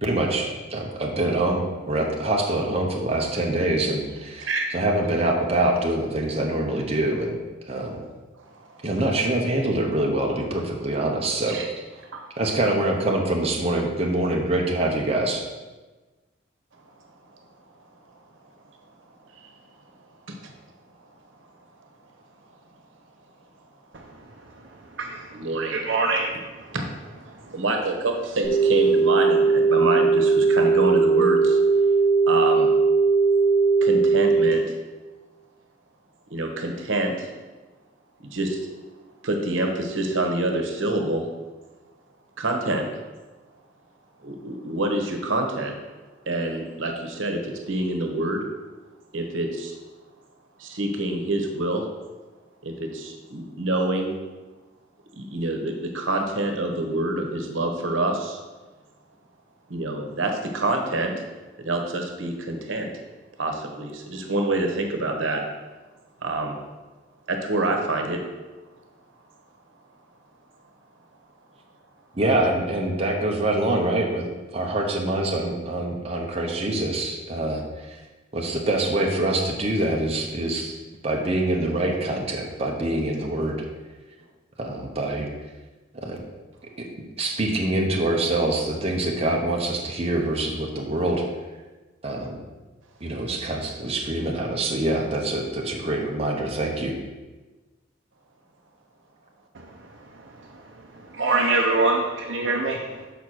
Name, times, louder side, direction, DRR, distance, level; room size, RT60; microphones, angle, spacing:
voice 1, 0.0-7.4 7.7-8.0 8.8-11.6 12.4-15.5 72.1-74.3 74.5-78.0 78.3-83.6 84.6-85.3 86.0-86.2 86.8-86.9 87.2-91.2 92.0-92.4 93.0-97.0, right 1 dB, 30° right, 0 dB, 0.9 m, -25 dB
voice 2, 8.4-8.9 11.5-11.7 12.1-12.2 17.3-17.4 19.3-19.5 20.3-20.6 25.3-25.8 26.7-31.6 32.3-32.7 33.8-34.7 36.3-37.3 38.2-38.6 39.2-41.2 42.4-42.9 44.2-45.7 46.3-48.4 49.1-49.8 50.6-51.8 52.6-54.1 55.2-58.4 59.7-61.1 61.6-62.9 63.4-65.4 66.2-66.6 67.3-68.2, right 2 dB, 90° right, 3 dB, 1.0 m, -27 dB
voice 3, 25.0-25.3 25.7-26.3 101.1-103.1, right 3 dB, 65° right, 0 dB, 0.7 m, -23 dB
sound 1, 28.4-34.5, right 4 dB, 50° left, 1.7 m, -19 dB
5.8 x 4.3 x 6.3 m, 1.2 s
head